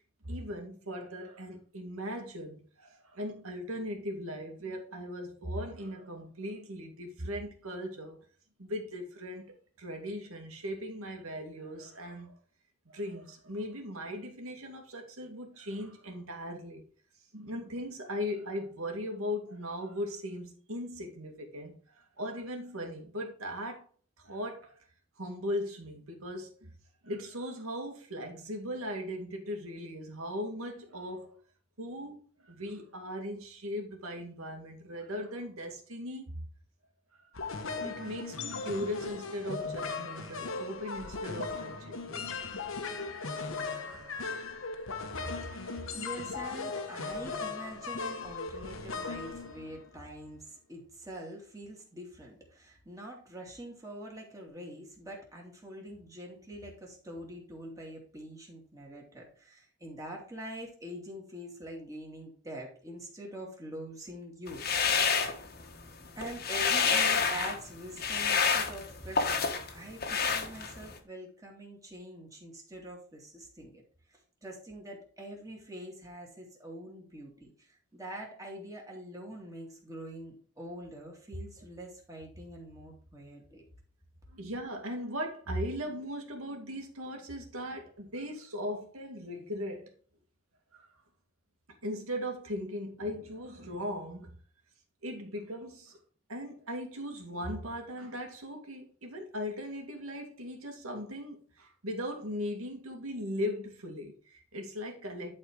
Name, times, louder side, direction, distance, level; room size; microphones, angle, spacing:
voice 1, 0.2-8.2 8.6-12.3 12.9-16.8 17.3-23.8 24.2-24.8 25.2-26.7 27.0-31.4 31.8-36.4 37.2-37.3 37.8-42.8 43.8-44.4 84.3-89.9 90.7-90.9 91.8-94.3 95.0-96.0 96.3-105.4, equal, 85° right, 2.2 m, -38 dB
sound 1, 37.3-50.1, left 4 dB, 70° left, 1.1 m, -38 dB
voice 2, 45.1-65.0 66.2-73.8 74.1-83.6, right 1 dB, 15° right, 2.5 m, -45 dB
sound 2, 64.5-65.9 66.2-67.6 68.0-69.7 70.0-71.0, left 5 dB, 45° left, 1.3 m, -28 dB
11.0 x 4.4 x 4.7 m
head